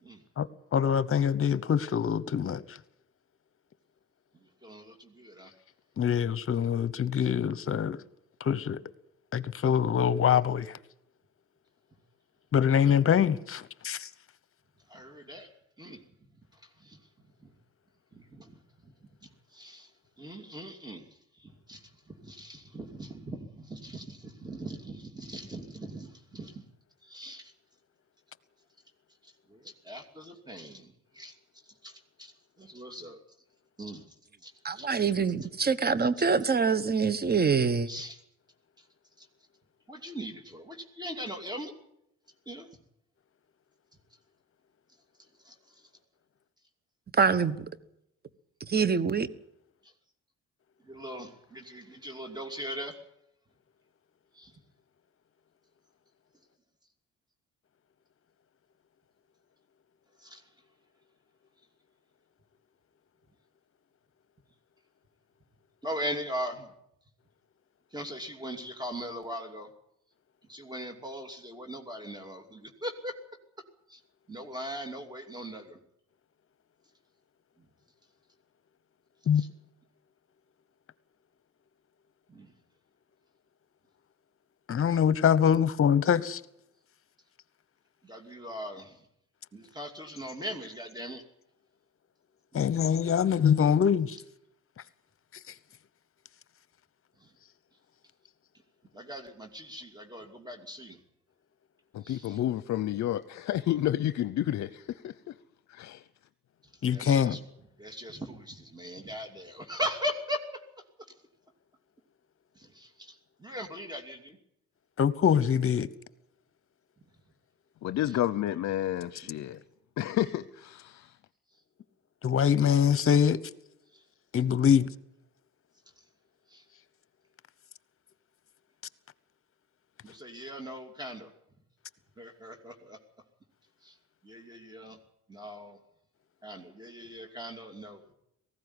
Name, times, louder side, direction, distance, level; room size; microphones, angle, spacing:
voice 1, 0.4-2.8 6.0-8.0 8.4-8.8 9.3-10.8 12.5-14.1 79.3-79.4 84.7-86.4 92.5-94.2 106.8-107.4 115.0-115.9 122.2-123.4 124.3-124.9, left 8 dB, 45° left, 1.0 m, -24 dB
voice 2, 4.4-5.5 14.9-15.5 15.8-16.0 16.8-17.0 17.4-17.5 18.1-18.9 19.5-19.9 20.2-21.1 21.3-26.6 27.0-27.5 29.2-31.3 31.8-32.3 32.6-33.2 33.8-34.0 34.4-35.0 36.2-36.3 37.9-38.2 39.2-39.3 39.9-41.7 42.5-42.7 45.4-45.6 49.8-49.9 50.8-53.0 54.3-54.5 60.2-60.4 65.8-66.7 67.9-69.7 70.5-73.1 73.9-74.0 74.3-75.8 79.3-79.5 82.3-82.5 88.0-89.0 89.5-91.2 92.5-92.6 97.2-97.3 98.9-101.0 102.0-102.4 106.9-107.4 107.8-110.6 112.6-114.4 118.1-118.2 123.9-124.0 126.5-126.6 130.0-131.3 132.2-133.0 133.8-133.9 134.2-135.0 135.3-135.8 136.4-138.1, equal, 15° right, 2.8 m, -40 dB
voice 3, 34.6-37.9 47.1-47.7 48.6-49.3, right 5 dB, 30° right, 1.3 m, -25 dB
voice 4, 101.9-105.1 105.7-106.0 117.8-119.6 120.0-121.1, left 12 dB, 65° left, 0.7 m, -30 dB
18.5 x 15.5 x 9.8 m
cardioid pair, 90°, 30 cm